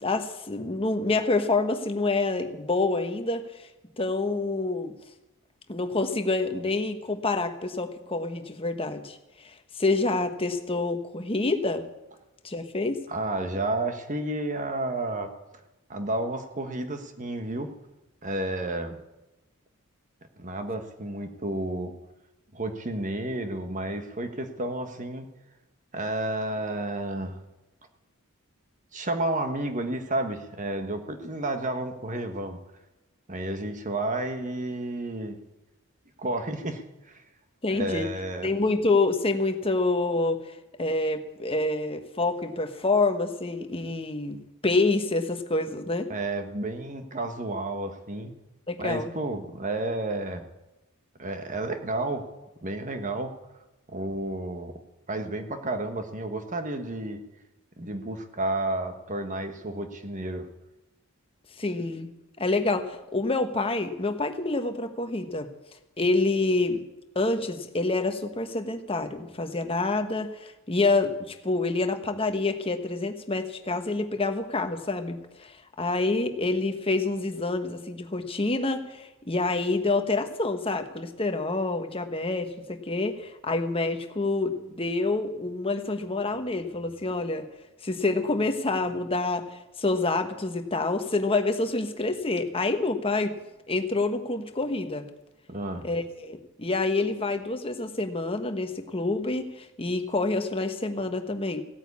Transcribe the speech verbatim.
as- não- minha performance não é boa ainda, então não consigo eh, nem comparar com o pessoal que corre de verdade. Você já testou corrida? Já fez? Ah, já cheguei a, a dar umas corridas sim, viu? Nada assim muito rotineiro, mas foi questão assim, é, chamar um amigo ali, sabe? É, de oportunidade, já vamos correr, vamos. Aí a gente vai e, e corre. Entendi. Sem muito, sem muito é, é, foco em performance e pace, essas coisas, né? É bem casual assim, mas Legal. pô, é, é, é legal, bem legal. O, faz bem pra caramba assim. Eu gostaria de, de buscar tornar isso rotineiro. Sim, é legal. O meu pai, meu pai que me levou para a corrida, ele antes ele era super sedentário, não fazia nada, ia, tipo, ele ia na padaria que é trezentos metros de casa, ele pegava o carro, sabe? Aí ele fez uns exames assim de rotina e aí deu alteração, sabe? Colesterol, diabetes, não sei o quê. Aí o médico deu uma lição de moral nele, falou assim, olha, se você não começar a mudar seus hábitos e tal, você não vai ver seus filhos crescer. Aí meu pai entrou no clube de corrida. Ah, E aí ele vai duas vezes na semana nesse clube e corre aos finais de semana também.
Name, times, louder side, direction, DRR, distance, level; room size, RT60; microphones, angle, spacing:
voice 1, 0.0-3.7 4.0-4.9 5.7-11.8 12.4-13.0 37.6-38.1 38.4-40.4 40.8-46.1 48.7-49.1 61.6-62.1 62.4-65.5 66.0-66.8 67.1-87.5 87.8-93.3 93.7-95.1 95.8-101.6, left 3 dB, 25° left, 7 dB, 1.2 m, -27 dB
voice 2, 13.1-15.3 15.9-17.7 18.2-19.0 20.4-21.9 22.5-25.3 25.9-27.4 28.9-32.6 33.3-35.4 36.2-37.2 37.7-38.5 46.1-48.3 48.8-50.4 51.2-52.3 52.6-53.3 53.9-54.8 55.1-57.2 57.8-60.5 95.5-95.9, right 2 dB, 35° right, 6 dB, 1.4 m, -31 dB
16.5 x 9.1 x 8.5 m, 0.99 s
head